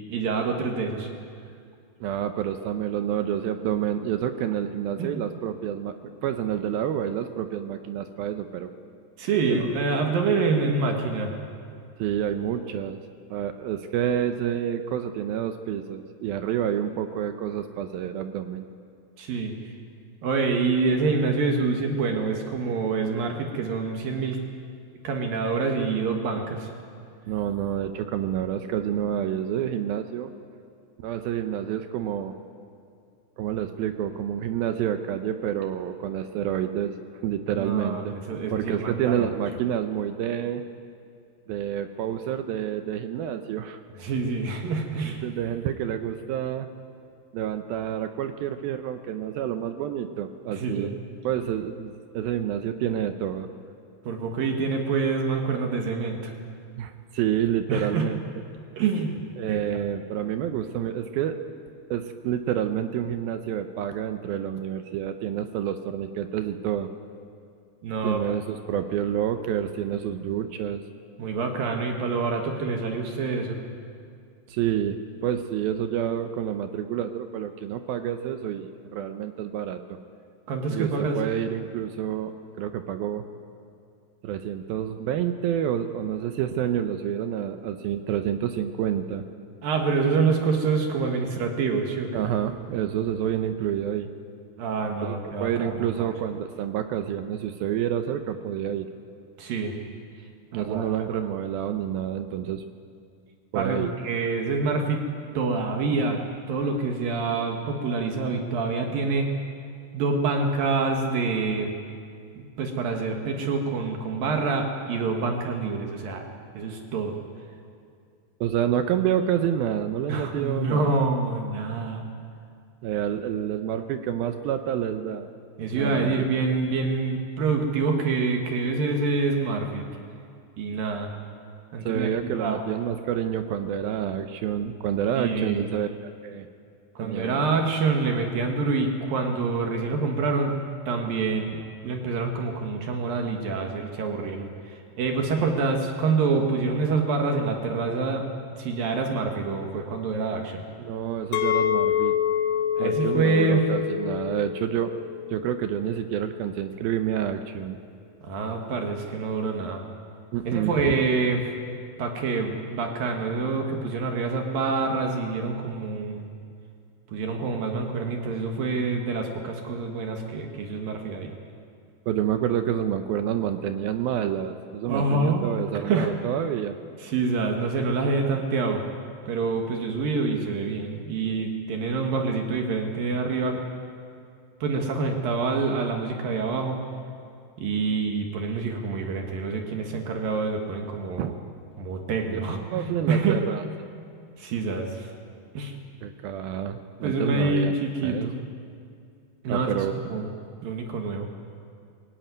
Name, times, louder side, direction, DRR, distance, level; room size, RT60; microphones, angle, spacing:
voice 1, 0.1-1.1 5.0-5.2 9.2-11.4 19.2-19.5 20.2-24.4 25.0-26.7 37.5-39.4 44.0-45.2 50.6-50.9 54.1-56.3 57.7-58.1 58.8-59.2 59.5-59.6 67.8-68.2 71.2-73.6 80.5-81.2 89.6-92.3 94.6-96.1 99.4-99.7 100.5-100.9 103.5-105.0 105.3-106.2 106.5-109.3 109.9-111.7 112.4-116.2 116.5-117.1 120.1-122.0 125.6-129.9 130.6-131.1 131.7-132.1 132.4-132.6 135.2-135.7 137.0-140.6 140.9-148.2 148.6-150.6 152.8-153.7 158.2-159.8 160.5-161.5 162.0-166.2 167.1-171.3 174.9-175.5 175.7-176.1 177.0-178.8 179.3-183.6 184.6-186.8 187.6-191.3 191.8-193.4 194.4-195.1 195.5-195.7 197.0-198.4 199.4-199.7 200.0-200.3 200.6-201.3, right 4 dB, 60° right, 3 dB, 2.8 m, -26 dB
voice 2, 2.0-5.9 6.2-8.7 9.5-9.7 12.0-13.0 13.3-18.7 27.3-30.3 31.0-32.4 33.4-36.9 37.2-38.1 38.5-40.6 41.5-43.8 45.1-46.7 47.3-50.9 51.2-53.5 56.8-58.2 59.4-61.4 61.9-66.9 68.0-70.8 74.5-80.0 80.7-83.3 84.2-89.2 92.1-94.1 95.0-95.1 95.4-98.9 100.5-102.6 103.5-103.9 118.4-121.0 122.8-125.3 125.7-126.2 131.8-135.9 136.2-136.5 137.0-137.4 150.8-152.2 152.8-154.9 155.3-157.8 160.3-161.0 172.1-176.8 191.2-191.3 192.3-193.9 196.0-197.7 198.0-198.3 199.5-200.2, right 10 dB, 80° right, 8 dB, 2.2 m, -28 dB
Chink clink, 151.3-156.5, left 10 dB, 90° left, 3.4 m, -27 dB
22.0 x 17.0 x 9.3 m, 2.3 s
omnidirectional pair, 5.1 m